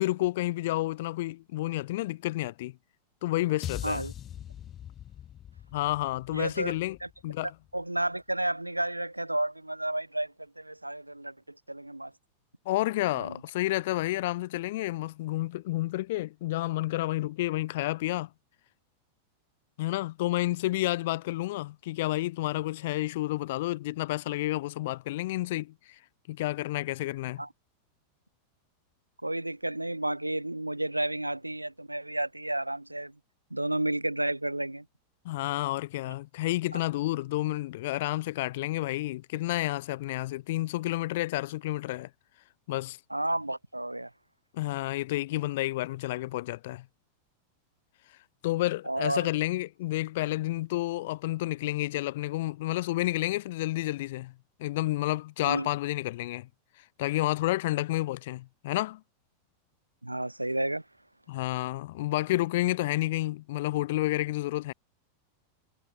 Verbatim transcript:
फिर रुको कहीं भी जाओ, इतना कोई वो नहीं आती ना, दिक्कत नहीं आती। तो वही बेस्ट रहता है। हाँ हाँ, तो वैसे ही कर लेंगे। बुक ना भी करें, अपनी गाड़ी रखें तो और भी मजा है भाई, ड्राइव करते हुए सारे लड़के चलेंगे मस्त। और क्या, सही रहता है भाई, आराम से चलेंगे मस्त, घूम घूम करके जहां मन करा वहीं रुके, वहीं खाया पिया, है ना। तो मैं इनसे भी आज बात कर लूंगा कि क्या भाई तुम्हारा कुछ है इशू तो बता दो, जितना पैसा लगेगा वो सब बात कर लेंगे इनसे ही, कि क्या करना है कैसे करना है। हाँ, कोई दिक्कत नहीं, बाकी मुझे ड्राइविंग आती है, तुम्हें भी आती है, आराम से दोनों मिलके ड्राइव कर लेंगे। हाँ और क्या, खाई कितना दूर, दो मिनट आराम से काट लेंगे भाई। कितना है यहाँ से, अपने यहाँ से तीन सौ किलोमीटर या चार सौ किलोमीटर है बस। हाँ बहुत हो गया। हाँ, ये तो एक ही बंदा एक बार में चला के पहुंच जाता है। तो फिर ऐसा कर और लेंगे, देख पहले दिन तो अपन तो निकलेंगे ही, चल अपने को मतलब सुबह निकलेंगे, फिर जल्दी जल्दी से एकदम मतलब चार पाँच बजे निकल लेंगे, ताकि वहाँ थोड़ा ठंडक में भी पहुंचे, है ना। हाँ सही रहेगा। हाँ बाकी रुकेंगे तो है नहीं कहीं, मतलब होटल वगैरह की तो जरूरत है।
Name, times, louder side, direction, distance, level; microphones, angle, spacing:
voice 1, 0.0-2.8 3.2-4.0 5.7-7.0 7.2-7.5 12.6-18.3 19.8-25.7 26.3-27.4 35.2-42.1 42.7-43.0 44.5-46.9 48.4-54.3 54.6-56.5 57.0-59.0 61.3-64.7, left 17 dB, 55° left, 3.0 m, -30 dB
sound 1, 3.6-8.0, left 10 dB, 30° left, 2.9 m, -42 dB
voice 2, 3.8-4.1 6.3-6.7 7.0-7.1 7.7-12.1 13.1-13.4 27.4-27.5 29.2-33.1 33.5-34.8 36.0-36.1 36.7-36.8 43.1-44.1 48.9-49.3 55.4-55.7 60.0-60.8, right 1 dB, 85° right, 3.0 m, -31 dB
figure-of-eight pair, 90°, 0 cm